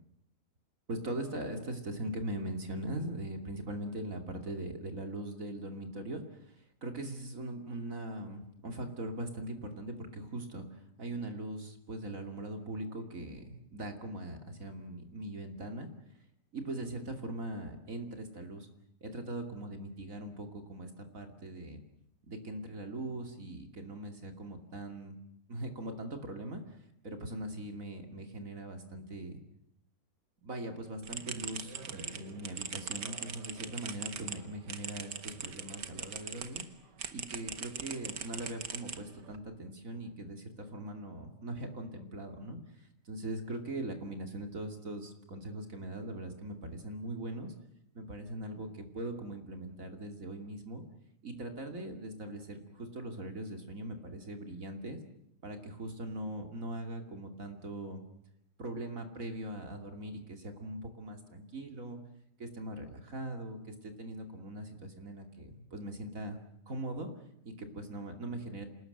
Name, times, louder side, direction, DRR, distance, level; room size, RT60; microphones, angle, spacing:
voice 1, 0.9-15.9 16.5-18.7 19.0-21.8 22.2-25.2 25.5-26.8 27.0-29.4 30.4-36.6 37.1-47.5 47.9-50.8 51.2-55.0 55.4-58.0 58.6-62.0 62.4-66.4 66.7-67.1 67.4-68.7, right 1 dB, 50° right, 5 dB, 3.1 m, -41 dB
sound 1, 31.0-36.6 37.0-39.4, right 7 dB, 85° right, 2.1 m, -41 dB
28.0 x 19.0 x 8.0 m, 0.77 s
omnidirectional pair, 1.8 m